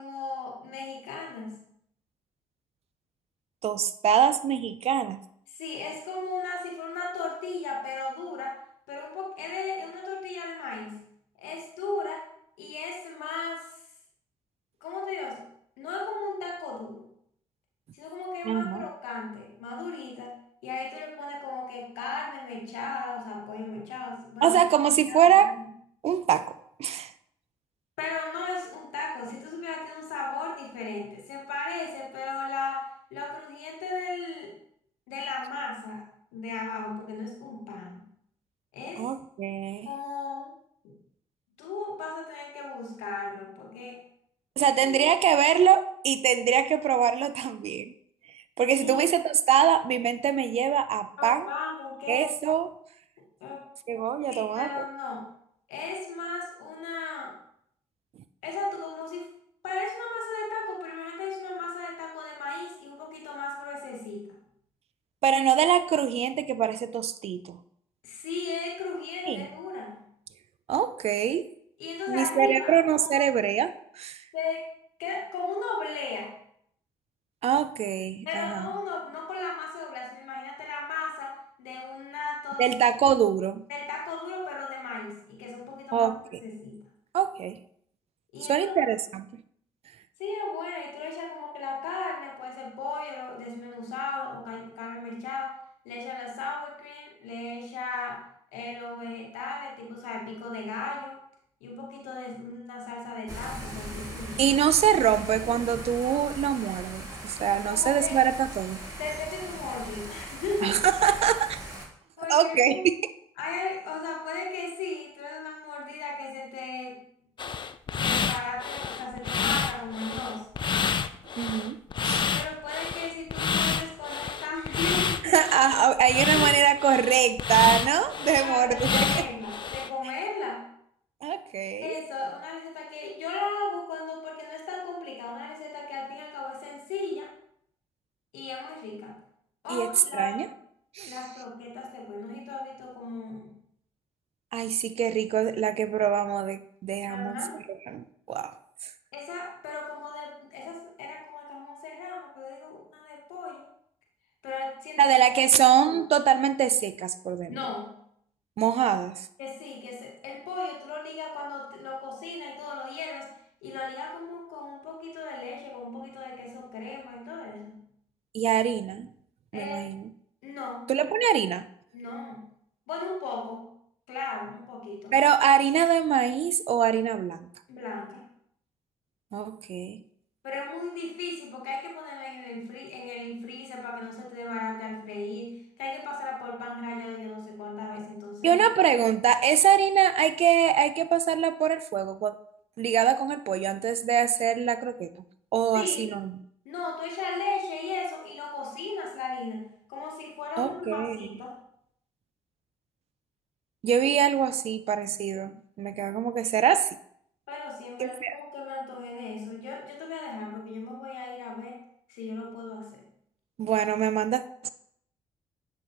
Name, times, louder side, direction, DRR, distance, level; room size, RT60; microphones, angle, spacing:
voice 1, 0.0-1.6 5.5-8.6 8.9-11.0 11.4-12.3 12.6-13.7 14.8-15.4 15.8-17.1 17.9-20.4 20.6-25.5 28.0-34.5 35.1-38.1 38.7-39.0 39.8-40.5 40.8-40.9 41.6-44.0 44.6-45.1 48.8-49.1 51.2-52.3 53.4-53.6 54.3-55.3 55.7-57.3 58.4-59.3 59.6-64.3 68.0-70.1 71.8-73.2 74.3-74.7 75.0-76.3 78.3-82.7 83.7-86.1 86.4-86.8 88.3-88.9 90.2-95.6 95.8-98.2 98.5-101.2 101.6-104.6 107.7-108.2 108.9-110.8 112.2-112.8 113.4-117.0 117.9-120.4 122.3-125.4 126.3-126.5 128.4-130.6 131.8-137.3 138.3-139.2 139.6-140.5 141.1-143.6 147.1-147.6 149.1-153.7 154.4-155.2 155.9-156.0 157.5-158.0 159.4-163.3 163.6-167.8 169.5-169.8 170.4-170.9 171.9-172.5 172.9-173.6 174.1-175.2 177.7-178.2 180.4-188.6 195.7-196.1 196.6-201.5 207.5-211.8 212.1-213.0, left 4 dB, 85° left, 1 dB, 1.0 m, -36 dB
voice 2, 3.6-5.2 18.4-18.8 24.4-25.5 26.0-26.5 26.8-27.1 39.0-39.9 44.6-47.9 48.6-51.5 52.1-52.7 53.9-54.8 65.2-67.6 69.3-69.5 70.7-71.5 72.1-74.2 77.4-78.7 82.6-83.6 85.9-86.1 87.1-87.6 88.5-89.2 104.4-108.8 110.6-111.6 112.3-113.0 121.4-121.8 122.0-122.3 125.2-129.2 131.2-131.9 139.7-139.9 140.1-140.5 140.9-141.2 144.5-147.4 147.9-148.5 155.0-157.6 158.6-159.3 168.3-169.1 169.5-170.1 170.9-171.7 175.1-177.5 179.3-180.0 188.4-192.4 192.8-195.1 195.5-196.4 200.6-201.2 203.8-205.5 205.8-206.9 208.0-208.3 213.6-214.7, right 9 dB, 55° right, 14 dB, 0.4 m, -24 dB
Thunder / Rain, 103.3-111.8, right 1 dB, 30° right, 2.1 m, -40 dB
sound 1, 117.4-129.9, left 7 dB, 40° left, 0.4 m, -29 dB
10.0 x 3.5 x 3.0 m, 0.69 s
hypercardioid pair, 45°, 12 cm